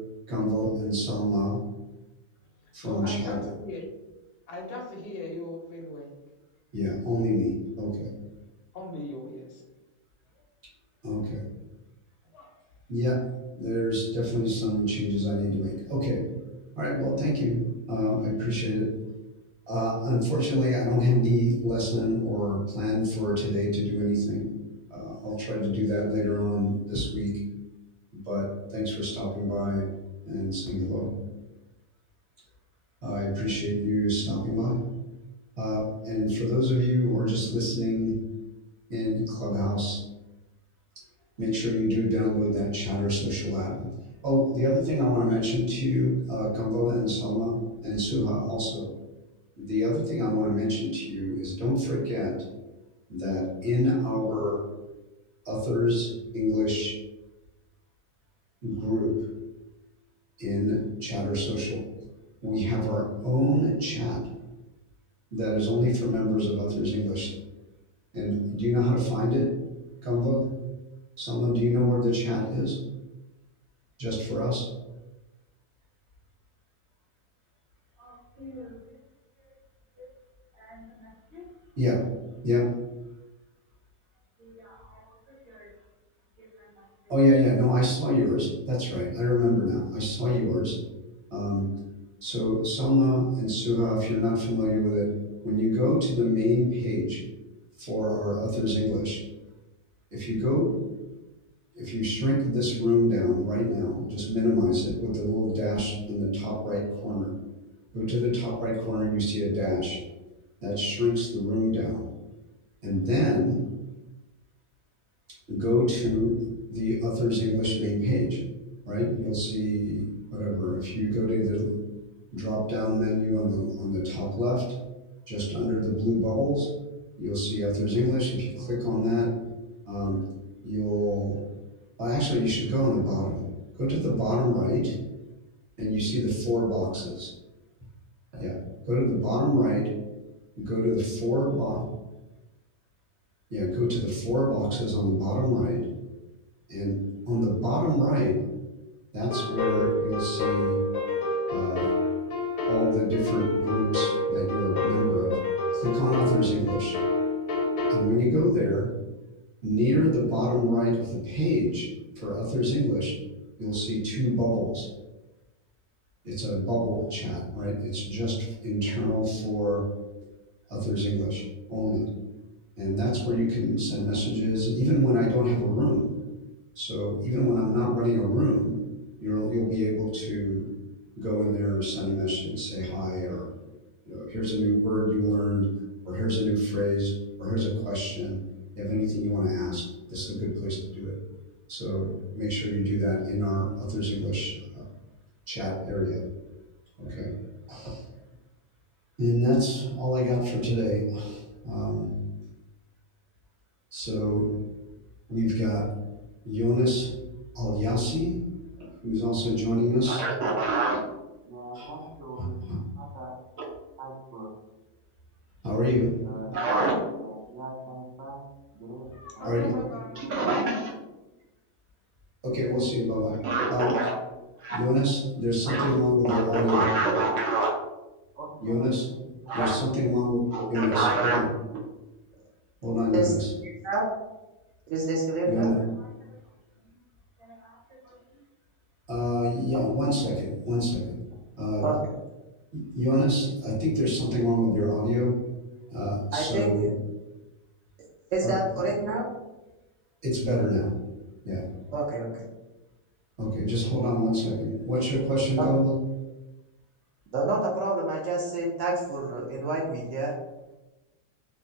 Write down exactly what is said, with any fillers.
Campbell and Salma So from I got to Chicago. hear, I got to hear your favorite. Yeah, only me. Okay. Only you, yes. Okay. Yeah, there's definitely some changes I need to make. Okay. All right. Well, thank you. Uh, I appreciate it. Uh, unfortunately, I don't have any lesson or plan for today to do anything. Uh, I'll try to do that later on this week. But thanks for stopping by and saying hello. I appreciate you stopping by. Uh, and for those of you who are just listening in Clubhouse, make sure you do download that Chatter Social app. Oh, the other thing I want to mention to you, uh, Kamvala and Salma and Suha also, the other thing I want to mention to you is don't forget that in our Others English group in Chatter Social, we have our own chat that is only for members of Others English. And do you know how to find it, Kamvala? Salma, do you know where the chat is? Just for us? Yeah, yeah. Oh, yeah, yeah. No, I saw yours. That's right. I remember now. I saw yours. Um, so, Salma and Suha, if you're not familiar with it, when you go to the main page for our Others English, if you go, if you shrink this room down right now, just minimize it with the little dash in the top right corner. Go to the top right corner, you see a dash. That shrinks the room down. And then go to the Others English main page, right? You'll see whatever. If you go to the drop-down menu on the on the top left, just under the blue bubbles, you'll see Others English. If you click on that, um, you'll, well, actually you should go on the bottom. Go to the bottom right, and you see the four boxes. Yeah, go to the bottom right, go to the four box. Yeah, go to the four boxes on the bottom right, and on the bottom right, that's where you'll see uh, all the different groups that you're a member of. Click on Others English, and when you go there, near the bottom right of the page for Others English, you'll see two bubbles. It's a bubble chat, right? It's just internal for Others English only. And that's where you can send messages, even when I don't have a room. So even when I'm not running a room, you'll, you'll be able to go in there, send a message, say hi, or you know, here's a new word you learned, or here's a new phrase, or here's a question. If you have anything you want to ask, this is a good place to do it. So make sure you do that in our Others English uh, chat area. Okay. And that's all I got for today. Um, So we've got Jonas Alyasi, who's also joining us. How are you? All right. Okay, we'll see. Bye-bye. Uh, Jonas, there's something wrong with your audio. Jonas, there's something wrong with Jonas. Hold on, Jonas. Is this clear now? Uh, yeah, one second, one second. Uh, okay. Jonas, I think there's something wrong with your audio. Uh, I so, think, is that correct now? It's better now, yeah. Okay, okay. Okay, just hold on one second. What's your question, Kamvala? No, not a problem. I just said thanks for inviting me here.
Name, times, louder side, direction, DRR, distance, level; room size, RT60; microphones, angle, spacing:
voice 1, 0.3-1.6 2.7-3.5 6.7-8.1 11.0-11.4 12.9-13.2 13.6-16.3 16.8-17.6 17.9-18.9 19.7-24.5 24.9-27.3 28.1-29.9 30.2-31.1 33.0-34.8 35.6-38.2 38.9-40.0 41.4-43.9 44.2-48.9 49.6-52.3 53.1-54.6 55.4-57.0 58.6-59.2 60.4-61.8 62.4-64.2 65.3-67.3 68.1-69.5 70.0-70.5 71.2-72.8 74.0-74.7 78.0-78.7 80.0-80.1 80.5-81.4 81.8-82.1 82.4-82.7 84.4-85.1 85.4-85.7 86.6-86.7 87.1-90.8 91.3-91.7 92.2-95.1 95.4-97.2 97.8-99.2 100.1-100.7 101.7-107.3 107.9-110.0 110.6-112.0 112.8-113.6 115.5-116.4 116.7-118.4 118.8-120.0 120.3-121.8 122.3-124.6 125.3-126.7 127.2-129.3 129.9-130.2 130.6-131.4 132.0-133.4 133.8-135.0 135.8-137.3 138.3-138.5 138.8-139.9 140.6-141.8 143.5-145.9 146.7-148.4 149.1-150.8 151.5-151.9 152.7-155.4 155.7-157.0 157.9-158.9 159.6-161.9 162.2-163.2 163.6-164.9 166.2-169.8 170.7-171.4 171.7-172.1 172.8-176.1 176.8-178.8 179.2-180.7 181.1-183.5 184.0-185.7 186.0-187.1 187.4-188.4 188.8-191.1 191.7-194.8 195.5-196.2 197.0-197.3 197.7-198.0 199.2-202.1 203.9-204.5 205.3-205.9 206.4-207.1 207.5-208.4 208.8-210.2 211.7-211.9 212.4-212.8 215.6-216.1 219.4-219.7 222.4-223.4 223.7-224.0 224.7-226.9 228.6-229.1 229.5-230.4 230.7-231.5 232.8-233.5 235.4-236.1 237.4-237.8 238.0-238.1 239.1-241.1 241.6-241.9 242.7-245.4 245.9-246.9 248.4-248.5 250.2-250.9 251.4-251.6 253.4-255.9, left 1 dB, 45° right, -6 dB, 1.1 m, -26 dB
voice 2, 2.8-3.8 4.5-6.1 8.7-9.6 12.3-12.5 219.1-220.2, left 2 dB, 60° left, -1 dB, 0.7 m, -38 dB
sound 1, 149.3-158.0, left 2 dB, 80° left, 1.1 m, -28 dB
voice 3, 210.1-211.0 211.5-212.5 213.0-213.3 213.6-213.7 214.0-214.5 216.2-218.5 218.8-219.1 219.4-219.8 220.2-220.9 223.4-224.1 224.6-224.8 225.6-226.0 226.2-227.8 228.4-228.7 229.5-229.8 230.5-231.4 233.1-233.3 233.8-234.1 234.9-235.8 241.8-242.1 246.3-246.9 248.3-249.3 251.9-252.5 255.6-255.7 257.3-260.3, right 3 dB, 70° right, -4 dB, 0.7 m, -28 dB
2.7 x 2.2 x 2.5 m, 1.0 s
omnidirectional pair, 1.7 m